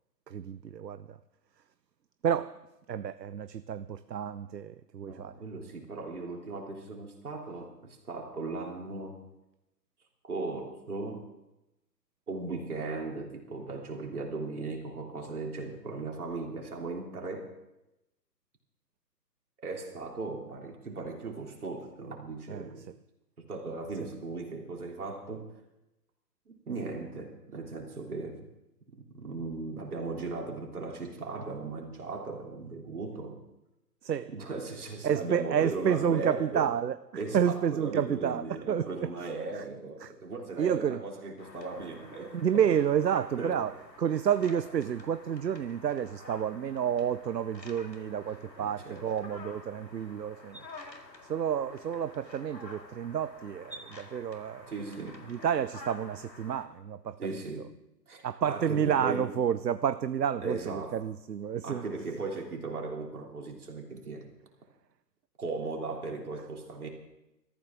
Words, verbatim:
credibile, guarda. Però eh beh, è una città importante, che vuoi fare? Quello sì, però io l'ultima volta che ci sono stato è stato l'anno scorso, un weekend, tipo da giovedì a domenica o qualcosa del genere, con la mia famiglia, siamo in tre, è stato parecchio, parecchio costoso, te lo dicevo. Eh, sì. Sono stato alla fine, sì. Su un weekend, cosa hai fatto? Niente, nel senso che mh, abbiamo girato tutta la città, abbiamo mangiato, abbiamo bevuto. Sì, cioè, se, se hai, spe- hai speso un capitale. Esatto, hai speso un capitale. Hai preso un aereo, forse io con... una cosa che costava meno. Di meno, esatto, bravo. Con i soldi che ho speso in quattro giorni in Italia ci stavo almeno otto nove giorni da qualche parte, certo. Comodo, tranquillo. Sì. Solo, solo l'appartamento per tre notti è davvero... Sì, sì. In Italia ci stavo una settimana in un appartamento. Sì, sì. A parte anche Milano perché... forse, a parte Milano forse esatto. È carissimo. Eh, sì. Anche perché poi cerchi di trovare comunque una posizione che ti è comoda per i tuoi spostamenti.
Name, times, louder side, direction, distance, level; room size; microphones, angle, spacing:
voice 1, 0.3-1.2 2.2-2.6 2.9-5.3 22.5-22.7 34.0-34.3 35.0-36.9 37.3-38.9 39.5-39.6 40.0-40.1 40.6-41.0 42.3-43.7 44.0-50.6 51.2-54.7 55.3-57.3 58.2-61.8, right 8 dB, 80° right, 0.6 m, -30 dB
voice 2, 5.0-9.2 10.2-11.2 12.3-17.5 19.6-22.9 23.4-25.5 26.5-28.4 28.9-33.4 34.3-36.7 37.1-42.3 43.4-43.6 48.6-49.0 54.7-55.2 57.2-57.7 58.1-59.3 60.4-61.0 61.6-64.3 65.4-66.9, right 3 dB, 60° right, 3.3 m, -37 dB
sound 1, 41.4-56.7, left 2 dB, 85° left, 2.2 m, -49 dB
21.5 x 13.5 x 3.8 m
figure-of-eight pair, 130°, 49 cm